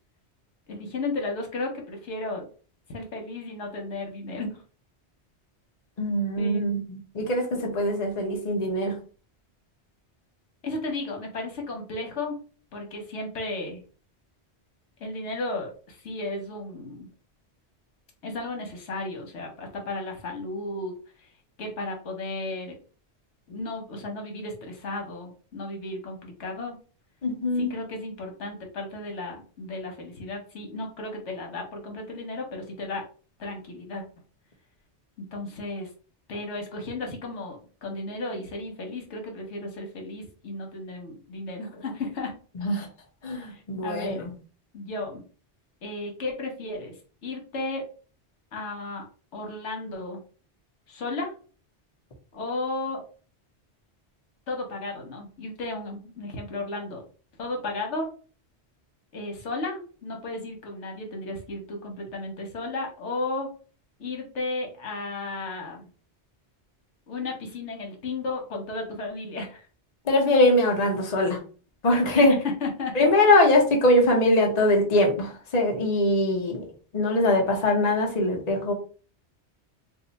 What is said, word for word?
Eligiendo entre las dos, creo que prefiero ser feliz y no tener dinero. Sí. Mm, ¿Y crees que se puede ser feliz sin dinero? Eso te digo, me parece complejo porque siempre el dinero sí es un, es algo necesario, o sea, hasta para la salud, que para poder no, o sea, no vivir estresado, no vivir complicado. Sí Ujú. creo que es importante, parte de la, de la felicidad, sí, no creo que te la da por completo el dinero, pero sí te da tranquilidad. Entonces, pero escogiendo así como con dinero y ser infeliz, creo que prefiero ser feliz y no tener dinero. A ver, Bueno, yo, eh, ¿qué prefieres? ¿Irte a Orlando sola o todo pagado, ¿no? Irte a un, un ejemplo, Orlando, todo pagado, eh, sola, no puedes ir con nadie, tendrías que ir tú completamente sola o irte a una piscina en el Tingo con toda tu familia. prefiero irme ahorrando sola, porque primero ya estoy con mi familia todo el tiempo, se- y no les ha de pasar nada si les dejo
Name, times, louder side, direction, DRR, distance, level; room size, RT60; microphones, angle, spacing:
voice 1, 0.7-2.5 2.9-4.6 6.4-6.6 10.6-12.3 12.7-13.8 15.0-17.1 18.2-20.9 21.2-21.3 21.6-22.8 23.5-26.8 27.6-33.0 33.4-34.0 35.2-35.9 36.3-42.3 43.3-44.3 44.7-45.2 45.8-47.8 48.5-49.0 49.3-50.2 50.9-51.3 52.3-53.0 54.5-57.0 57.4-58.1 59.1-63.5 64.0-65.9 67.1-69.7 72.1-72.2 72.6-73.1, left 2 dB, 80° left, 2 dB, 1.3 m, -34 dB
voice 2, 6.0-9.0 27.2-27.7 42.5-42.9 43.2-44.3 70.0-71.4 71.8-72.4 72.9-76.7 76.9-78.7, left 1 dB, 40° left, 1 dB, 0.8 m, -22 dB
2.7 x 2.5 x 4.0 m, 0.39 s
omnidirectional pair, 1.2 m